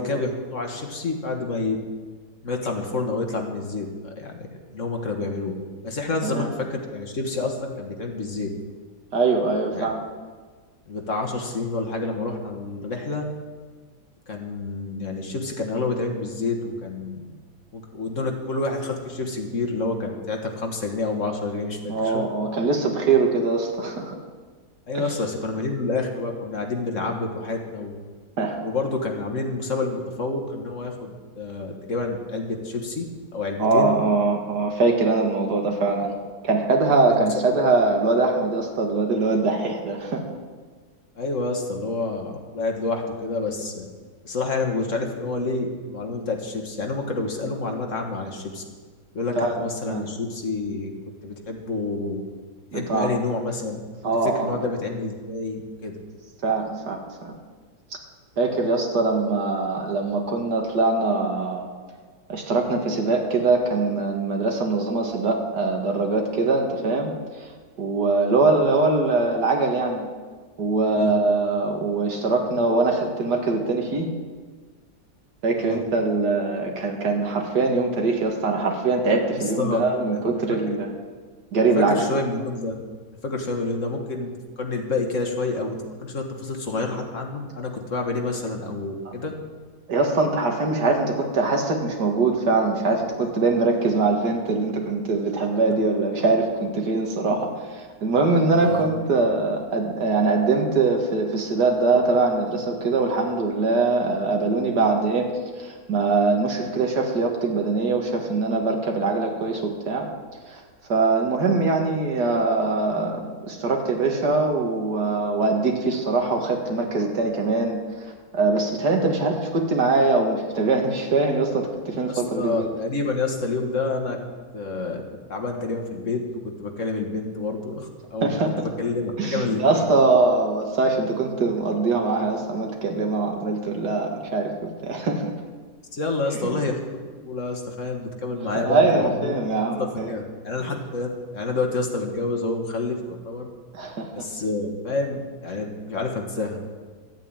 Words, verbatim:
كانوا بيحطوه على الشيبسي بعد ما ي... ما يطلع من الفرن او يطلع من الزيت، يعني اللي هم كانوا بيعملوه. بس احنا زمان فاكر يعني الشيبسي اصلا كان بيتعمل بالزيت. ايوه ايوه يعني صح. بتاع عشر سنين ولا حاجه لما رحنا الرحله، كان يعني الشيبسي كان اغلبه بيتعمل بالزيت، وكان ممكن- وادونا كل واحد خد كيس شيبسي كبير اللي هو كان ساعتها ب خمسة جنيه او ب عشرة جنيه، مش فاكر. اه اه كان لسه بخير كده يا اسطى. ايوه اصلا بس كنا مالين للاخر بقى، كنا قاعدين بنلعب براحتنا و... وبرضه كانوا عاملين مسابقه للمتفوق ان هو ياخد آه، تقريبا علبه شيبسي او اه علبتين. اه اه فاكر انا الموضوع ده فعلا، كان خدها كان وكسب. خدها الواد احمد يا اسطى، الواد اللي هو الدحيح ده. ايوه يا اسطى اللي هو قاعد لوحده كده بس. الصراحه يعني ما كنتش عارف ان هو ليه المعلومات بتاعت الشيبسي، يعني هم كانوا بيسالوا معلومات عامه عن الشيبسي. يقول لك انت فعلا مثلا الشيبسي كنت بتحبه، بتحب انهي بطعم. نوع مثلا، بتفتكر النوع ده اه بيتعمل ازاي كده. فعلا فعلا فعلا. فاكر يا اسطى لما لما كنا طلعنا اشتركنا في سباق كده، كان المدرسة منظمة سباق آه، دراجات كده انت فاهم، واللي هو اللي هو العجل يعني، و... ايوه. واشتركنا وانا خدت المركز التاني فيه. فاكر انت اه ال... كان كان حرفيا يوم تاريخي يا اسطى، انا حرفيا تعبت في اليوم اسطى ده من كتر فاكر الجري فاكر شويه بالعجل. من اليوم ده فاكر شويه من اليوم ده ممكن تفكرني الباقي كده شويه، او تفكرني شويه تفاصيل صغيره حتى عنه، انا كنت بعمل ايه مثلا او كده. يا اسطى انت حرفيا مش عارف، انت كنت حاسك مش موجود فعلا، مش عارف انت كنت دايما مركز مع البنت اللي انت كنت بتحبها دي، ولا مش عارف كنت فين الصراحة. المهم ان انا اه كنت آه، قد- يعني قدمت في في السباق ده تبع المدرسة وكده، والحمد لله آه، قبلوني بعد ايه ما المشرف كده شاف لياقتي البدنية، وشاف ان انا بركب العجلة كويس وبتاع. فالمهم يعني آه، اشتركت يا باشا و- وأديت فيه الصراحة، وخدت المركز التاني كمان. آه، بس بتهيألي انت مش عارف، مش كنت معايا او مش متابعني، مش فاهم يا اسطى انت كنت فين يا الفترة دي اسطى بجد. تقريبا يا اسطى اليوم ده انا كنت آه، كنت تعبان تقريبا في البيت، وكنت بكلم البنت برضه او كنت بكلم حاجه من يا اسطى الاثنين. ما تصحش، انت كنت مقضيها معايا يا اسطى، عمال تكلمها وعمال تقول لها مش عارف وبتاع. بس يلا يا اسطى والله هي فتره طفوله يا اسطى، فاهم، بتكمل معايا ايوه انا برضه. فاهم يا عم افضل فاهم. فاكرها يعني انا لحد يعني انا دلوقتي يا اسطى متجوز اهو مخلف يعتبر. بس آه، فاهم يعني مش عارف انساها.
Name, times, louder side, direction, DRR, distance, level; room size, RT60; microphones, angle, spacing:
voice 1, 0.0-1.8 2.4-4.5 4.7-5.5 5.8-8.5 9.7-9.9 10.9-13.2 14.3-17.3 17.7-22.2 24.9-27.9 28.6-33.1 33.3-33.9 37.1-37.2 41.2-43.9 44.2-48.6 49.1-50.9 51.2-52.2 52.7-53.8 54.0-56.0 70.9-71.1 75.6-75.8 79.3-79.8 80.1-80.2 80.7-80.8 81.8-82.7 83.2-84.3 84.6-89.3 98.5-98.9 122.1-124.2 124.5-125.0 125.3-126.2 126.6-129.9 135.9-137.0 137.2-139.3 139.7-143.5 144.1-146.6, left 3 dB, 50° left, 3 dB, 1.8 m, -28 dB
voice 2, 9.1-10.0 21.9-24.2 24.9-25.0 28.4-28.6 33.6-36.1 36.4-40.2 49.4-49.5 49.9-50.0 52.7-53.1 54.0-54.6 56.4-57.3 58.4-61.6 62.3-67.1 67.4-67.5 67.8-70.1 70.6-74.1 75.4-80.9 81.5-82.0 89.9-105.3 105.6-110.1 110.5-110.6 110.9-117.8 118.3-122.7 128.2-128.5 129.2-135.3 138.5-140.1 143.7-144.3, right 3 dB, 75° right, 2 dB, 2.3 m, -22 dB
13.0 x 8.4 x 8.8 m, 1.5 s
omnidirectional pair, 1.8 m